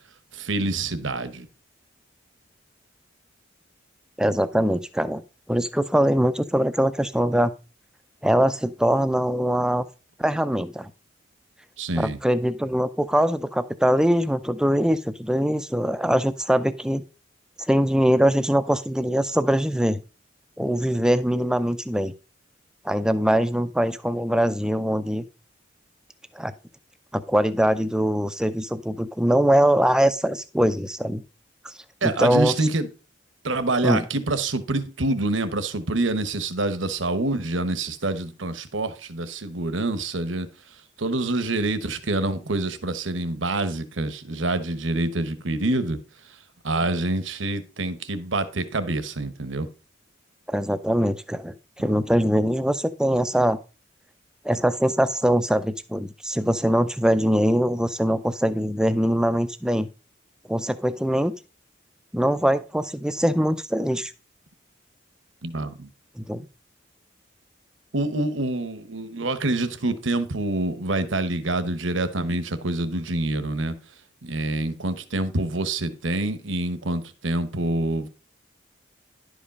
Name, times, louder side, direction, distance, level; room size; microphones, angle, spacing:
voice 1, 0.3-1.5 11.8-12.2 32.0-32.9 33.4-40.5 41.0-46.0 46.6-49.7 65.4-65.9 67.9-73.8 74.2-78.1, right 2 dB, 75° right, 1.1 m, -26 dB
voice 2, 4.2-5.2 5.5-7.5 8.2-9.9 10.2-10.9 12.0-17.0 17.7-20.0 20.6-22.1 22.8-25.3 26.3-26.5 27.1-31.2 31.6-31.7 32.0-32.5 33.8-34.0 50.5-53.6 54.4-59.9 60.5-61.3 62.1-64.1 66.2-66.5, equal, 5° right, 0.5 m, -22 dB
11.0 x 5.2 x 5.4 m
head